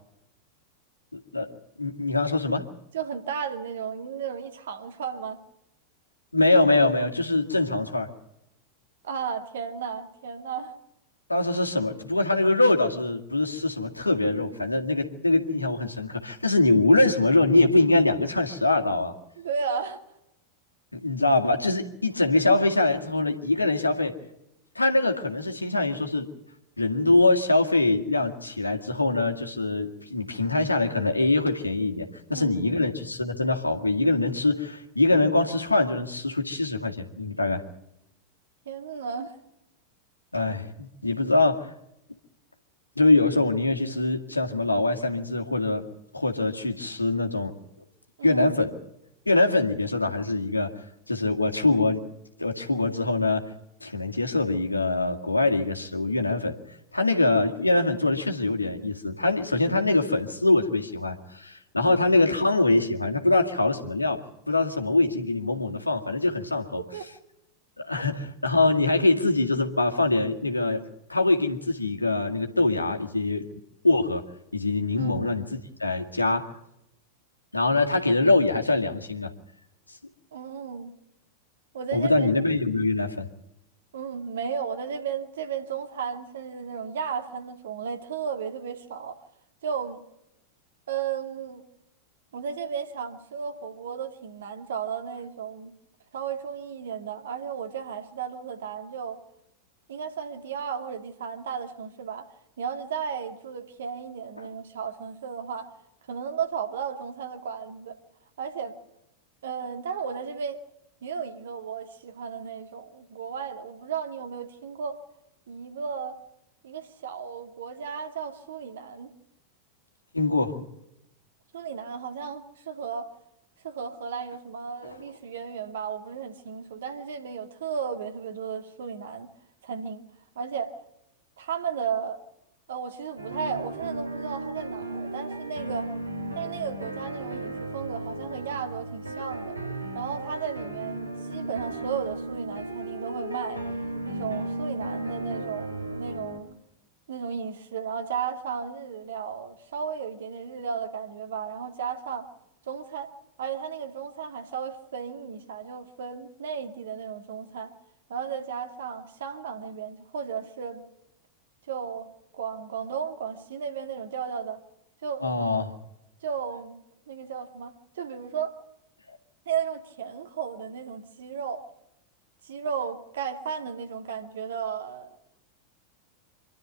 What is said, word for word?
呃，你你刚刚说什么？就很大的那种那种一长串吗？没有没有没有，就是正常串儿。啊，天呐，天呐！当时是什么？不过它那个肉倒是不是是什么特别肉，反正那个那个印象我很深刻。但是你无论什么肉，你也不应该两个串十二刀啊。对啊。你知道吧？就是一整个消费下来之后呢，一个人消费，他那个可能是倾向于说是人多消费量起来之后呢，就是你平摊下来可能 A A 会便宜一点，但是你一个人去吃那真的好贵，一个人能吃一个人光吃串就能吃出七十块钱，大概。天呐！哎，你不知道，就是有的时候我宁愿去吃像什么老外三明治，或者或者去吃那种越南粉。越南粉，你别说到还是一个，就是我出国，我出国之后呢，挺能接受的一个国外的一个食物，越南粉。它那个越南粉做的确实有点意思。它首先它那个粉丝我特别喜欢，然后它那个汤我也喜欢。它不知道调了什么料，不知道是什么味精给你猛猛的放，反正就很上头。然后你还可以自己就是把放点那个，他会给你自己一个那个豆芽以及薄荷以及柠檬，让你自己再加。然后呢，他给的肉也还算良心的。哦，我在这边。我不知道你那边有没有越南粉？嗯，没有。我在这边这边中餐甚至那种亚餐的种类特别特别少。就，嗯，我在这边想吃个火锅都挺难找到那种稍微中意一点的，而且我这还是在鹿特丹，就应该算是第二或者第三大的城市吧。你要是再住的偏一点的那种小城市的话，可能都找不到中餐的馆子。而且，嗯，但是我在这边也有一个我喜欢的那种国外的，我不知道你有没有听过一个一个小国家叫苏里南。听过。苏里南好像是和是和荷兰有什么历史渊源吧，我不是很清楚。但是这边有特别特别多的苏里南餐厅，而且他们的呃，我其实不太，我甚至都不知道它在哪儿。但是那个，但是那个国家那种饮食风格好像和亚洲挺像的。然后它在里面基本上所有的苏里南餐厅都会卖一种苏里南的那种那种那种饮食，然后加上日料，稍微有一点点日料的感觉吧，然后加上中餐，而且它那个中餐还稍微分一下，就分内地的那种中餐，然后再加上香港那边或者是就广广东广西那边那种调调的，就、哦、就那个叫什么，就比如说那种甜口的那种鸡肉鸡肉盖饭的那种感觉的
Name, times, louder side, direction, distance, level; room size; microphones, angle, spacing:
voice 1, 1.1-1.5 1.8-2.7 6.3-8.1 11.3-19.1 20.9-24.1 24.8-26.3 26.8-37.6 40.3-41.7 43.0-45.8 46.1-47.5 48.2-48.7 49.3-50.7 51.1-52.0 52.4-53.5 53.8-56.5 56.9-64.2 64.5-66.8 67.8-70.8 71.1-73.4 73.8-74.2 74.5-76.5 77.5-79.3 81.9-83.3 120.1-120.6 165.2-165.7, left 2 dB, 85° left, 2.1 m, -23 dB
voice 2, 2.9-5.4 9.0-10.7 19.4-20.0 22.4-22.5 32.3-32.8 38.7-39.3 48.2-48.6 57.8-58.0 61.8-62.0 66.9-67.1 75.0-75.3 80.3-80.9 81.7-82.3 83.9-89.2 89.6-90.0 90.9-91.6 92.3-95.7 96.1-99.2 99.9-105.7 106.1-108.0 108.4-108.7 109.4-110.6 111.0-115.0 115.5-116.2 116.6-119.1 121.5-123.1 123.6-129.3 129.6-130.1 130.4-130.8 131.4-132.2 132.7-135.9 136.3-139.6 139.9-143.6 144.1-146.5 147.1-152.3 152.7-153.1 153.4-157.7 158.1-160.9 161.7-162.1 162.4-164.6 165.0-165.2 166.2-166.8 167.1-168.6 169.5-171.6 172.4-175.2, right 7 dB, 60° right, 2.4 m, -34 dB
sound 1, 133.2-146.4, right 2 dB, 90° right, 5.2 m, -35 dB
27.0 x 12.5 x 9.4 m
figure-of-eight pair, 90°, 0 cm